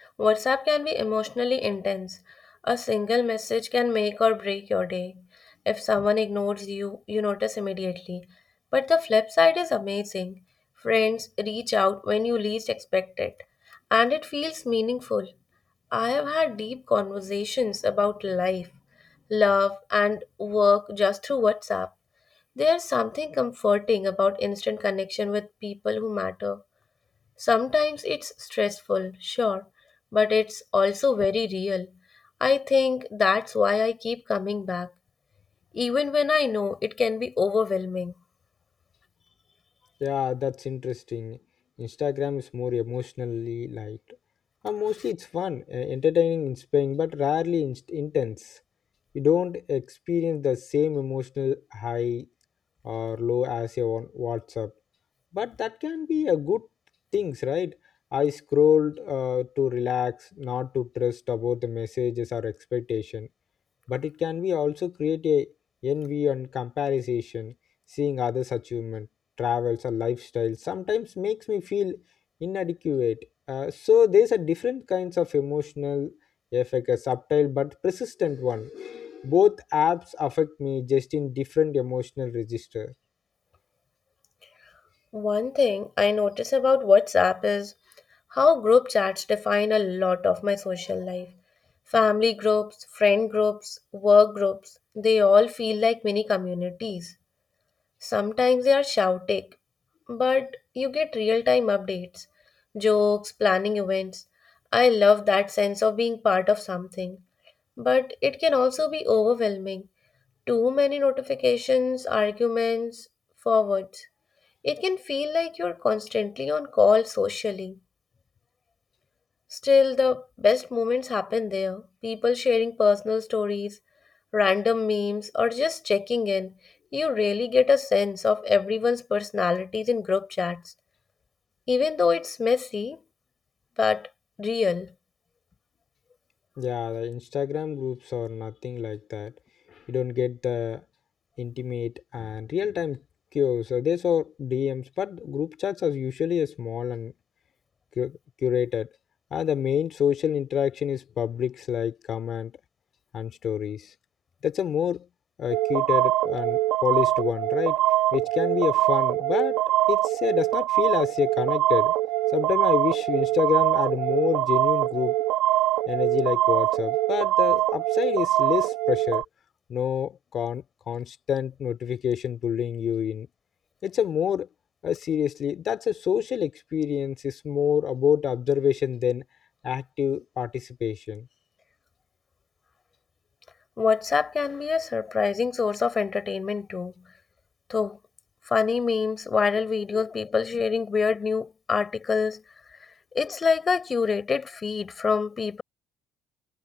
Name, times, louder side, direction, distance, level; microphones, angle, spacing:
voice 1, 0.2-2.2 2.6-5.2 5.7-8.2 8.7-10.4 10.8-13.3 13.9-15.3 15.9-18.7 19.3-21.9 22.6-26.6 27.4-29.6 30.1-31.9 32.4-34.9 35.7-38.1 85.1-87.7 88.3-91.3 91.9-94.6 94.9-97.1 98.0-99.5 100.1-102.2 102.7-104.2 104.7-107.2 107.8-109.9 110.5-113.0 113.5-114.1 114.6-117.8 119.5-123.8 124.3-126.5 126.9-130.6 131.7-133.1 133.8-134.1 134.4-134.9 183.8-186.9 187.7-188.0 188.5-192.4 193.1-195.6, left 5 dB, 30° left, 7.6 m, -24 dB
voice 2, 40.0-41.4 41.8-44.0 44.6-48.6 49.1-52.3 52.8-54.7 55.3-56.7 57.1-57.7 58.1-63.3 63.9-65.5 65.8-67.6 67.9-69.1 69.4-72.0 72.4-73.2 73.5-76.2 76.5-82.9 136.6-139.3 139.7-140.8 141.4-143.0 143.3-147.1 148.0-148.9 149.3-152.6 153.1-153.9 154.4-155.1 155.4-157.8 158.1-159.6 159.9-161.9 162.3-165.1 165.9-169.2 169.7-173.3 173.8-174.5 174.8-179.2 179.6-181.3 189.9-190.0, left 9 dB, 50° left, 4.6 m, -27 dB
sound 1, 155.5-169.2, right 15 dB, 80° right, 2.3 m, -23 dB
cardioid pair, 120°, 0 cm